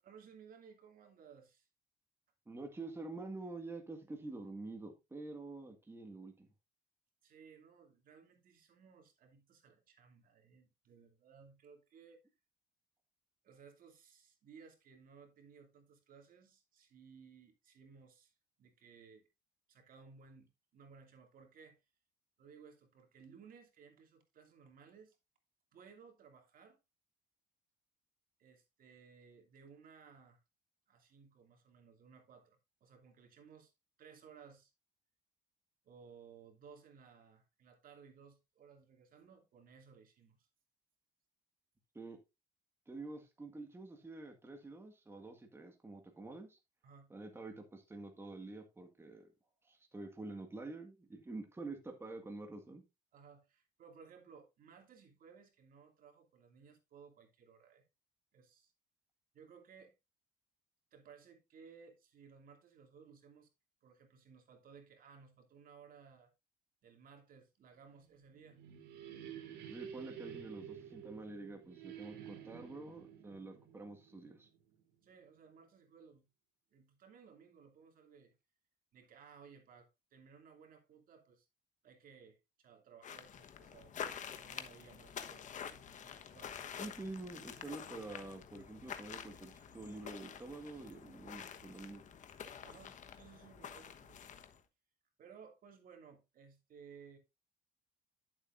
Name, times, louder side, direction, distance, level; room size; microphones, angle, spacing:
voice 1, 0.0-1.7 7.2-12.2 13.4-19.3 19.7-21.8 22.4-25.2 25.7-26.8 28.4-30.4 30.9-33.7 34.0-34.7 35.8-40.5 46.8-47.1 53.1-57.8 58.3-58.7 59.3-59.9 60.9-63.5 63.8-66.3 66.8-68.6 75.0-76.3 76.7-78.3 78.9-81.5 81.8-85.5 86.0-86.6 92.6-94.2 95.2-97.2, right 6 dB, 55° right, 2.6 m, -59 dB
voice 2, 2.5-6.5 41.9-42.2 42.9-46.6 47.1-49.3 49.6-52.8 69.7-74.5 86.8-92.0, right 2 dB, 15° right, 1.8 m, -47 dB
sound 1, 68.1-74.8, right 9 dB, 80° right, 2.5 m, -51 dB
sound 2, 83.0-94.6, left 8 dB, 45° left, 1.2 m, -48 dB
11.5 x 7.4 x 2.6 m
cardioid pair, 110°, 17 cm